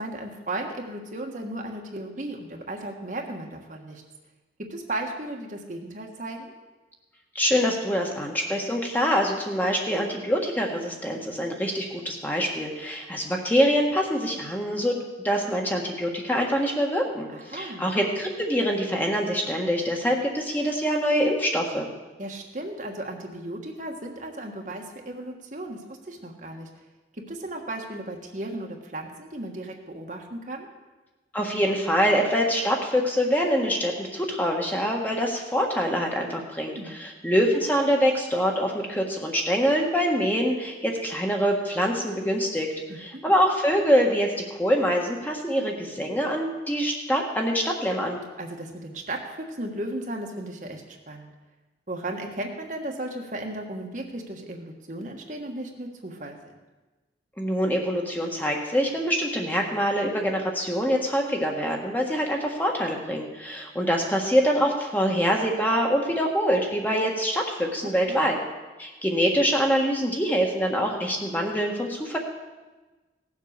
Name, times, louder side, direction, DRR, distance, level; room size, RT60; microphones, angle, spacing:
voice 1, 0.0-4.0 4.6-6.5 17.3-17.9 22.2-26.7 27.2-30.7 36.6-37.0 43.1-43.3 48.4-51.3 51.9-56.5 67.8-68.3, right 1 dB, 45° right, 2 dB, 1.5 m, -35 dB
voice 2, 7.3-15.0 15.2-21.9 31.3-42.7 43.0-48.2 57.4-68.4 68.8-72.2, equal, 10° left, 0 dB, 1.5 m, -25 dB
17.0 x 7.5 x 6.7 m, 1.2 s
head